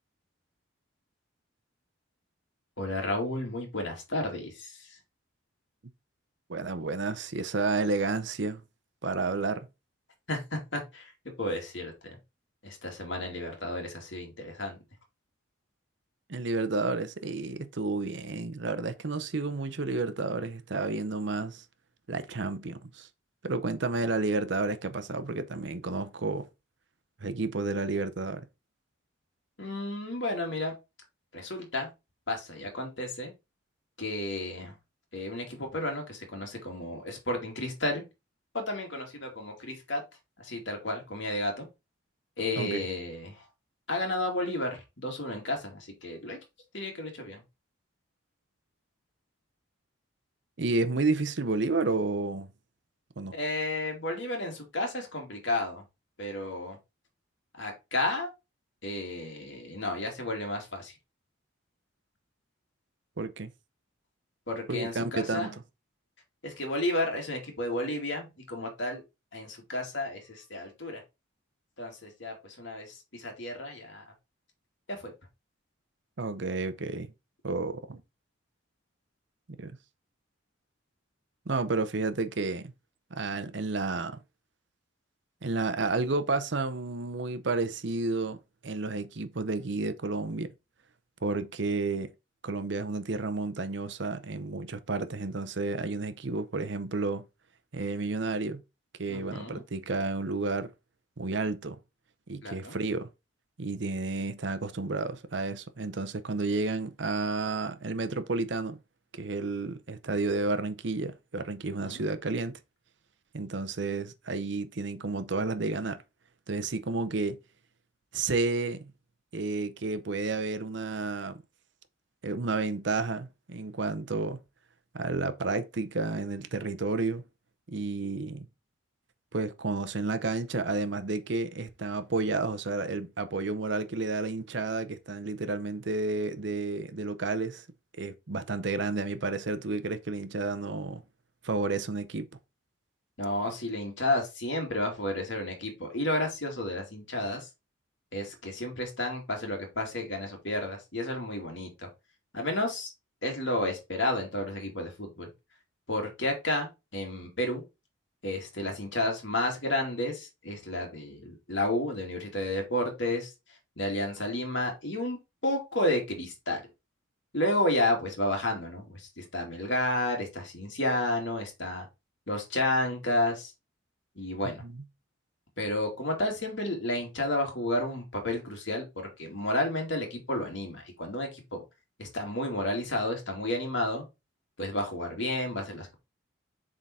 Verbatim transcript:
Hola Raúl, muy buenas tardes. Buenas, buenas. Y esa elegancia para hablar. ¿Qué puedo decirte? Esta semana en Libertadores ha sido interesante. En Libertadores, sí, estuvo bien. La verdad es que no sigo mucho Libertadores, estaba viendo más la Champions. Pero cuéntame de la Libertadores que ha pasado, porque también conozco los equipos de la Libertadores. Mm, bueno, mira, resulta, pasa y acontece que eh, un equipo peruano que se conoce como Sporting Cristal, o también conocido como Criscat, así tal cual, comida de gato, Ok. eh, ha ganado a Bolívar dos uno en casa, así que lo he hecho- diría que lo he hecho bien. ¿Y es muy difícil Bolívar o, o no? Eh, Bolívar en su casa es complicado, pero... Acá, eh, no, ya se vuelve más fácil, ¿Por qué? ¿Por porque qué en su cambia casa tanto? es que Bolívar es un equipo de Bolivia y como tal, en su casa es este altura. Entonces ya, pues una vez pisa tierra, ya, ya fue. Ok, ok. Oh, Dios. No, pero fíjate que ah, en la En la, a- algo pasa muy parecido en los equipos de aquí de Colombia, porque Colombia es una tierra montañosa en muchas partes, entonces hay unos equipos, por ejemplo, eh, Millonario, que bueno, Ujú, practica en un lugar muy alto y que es claro. frío y tiene, están acostumbrados a eso. Entonces cuando llegan a el Metropolitano, que es el estadio de Barranquilla, Barranquilla es una Ujú. ciudad caliente, entonces ahí tienen como todas las de ganar. Entonces sí como que sé eh, que puede haber una, eh, una ventaja en cuanto a la práctica en el territorio y pues conocen la cancha, además de que están apoyados, o sea, el apoyo moral que le da la hinchada, que están literalmente de, de- de locales, es bastante grande a mi parecer. ¿Tú qué crees que la hinchada no favorece un equipo? No, si la hinchada siempre va a favorecer un equipo. Y lo gracioso de las hinchadas es que siempre están, pase lo que pase, ganes o pierdas. Y eso es muy bonito. Al menos es lo esperado en todos los equipos de fútbol. Porque acá, en Perú, este, las hinchadas más grandes es la de la U, de Universitario de Deportes, de Alianza Lima y un poco de Cristal. Luego ya pues va bajando, ¿no? Pues está Melgar, está Cienciano, está los Chancas y bueno, Ujú. pero como tal siempre la hinchada va a jugar un papel crucial porque moralmente el equipo lo anima y cuando un equipo está muy moralizado, está muy animado, pues va a jugar bien, va a hacer las cosas.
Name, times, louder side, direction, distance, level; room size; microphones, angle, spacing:
voice 1, 2.8-4.9 10.3-11.1 11.4-11.9 12.6-14.8 29.6-30.7 31.3-31.9 32.3-33.3 34.0-34.7 35.1-38.0 38.5-40.0 40.4-41.7 42.4-43.4 43.9-46.4 46.7-47.4 53.3-55.8 56.2-56.8 57.6-58.3 58.8-60.9 64.5-65.5 66.4-69.0 69.3-71.0 71.8-74.0 74.9-75.1 99.1-99.6 102.4-102.8 111.8-112.0 143.2-147.5 148.1-151.9 152.3-152.9 153.2-155.3 155.9-157.6 158.2-163.3 163.8-165.2 165.4-166.6 167.3-171.8 172.3-173.5 174.2-174.6 175.6-181.6 182.0-184.0 184.6-185.9, left 1 dB, 65° left, 2.5 m, -31 dB
voice 2, 6.5-8.6 9.0-9.7 16.3-21.6 22.1-23.1 23.4-26.5 27.2-28.5 42.6-42.8 50.6-52.5 53.2-53.3 63.2-63.5 64.7-65.5 76.2-77.1 77.4-78.0 79.5-79.8 81.5-82.7 83.1-84.2 85.4-90.5 91.2-92.1 92.4-97.2 97.7-98.6 99.0-100.7 101.2-101.8 102.3-103.1 103.6-108.8 109.1-112.6 113.3-116.0 116.5-117.4 118.1-118.9 119.3-121.4 122.2-124.4 124.9-127.2 127.7-128.5 129.3-137.6 138.0-141.0 141.4-142.2 174.6-174.8, right 3 dB, 65° right, 0.7 m, -31 dB
7.5 x 3.9 x 4.1 m
head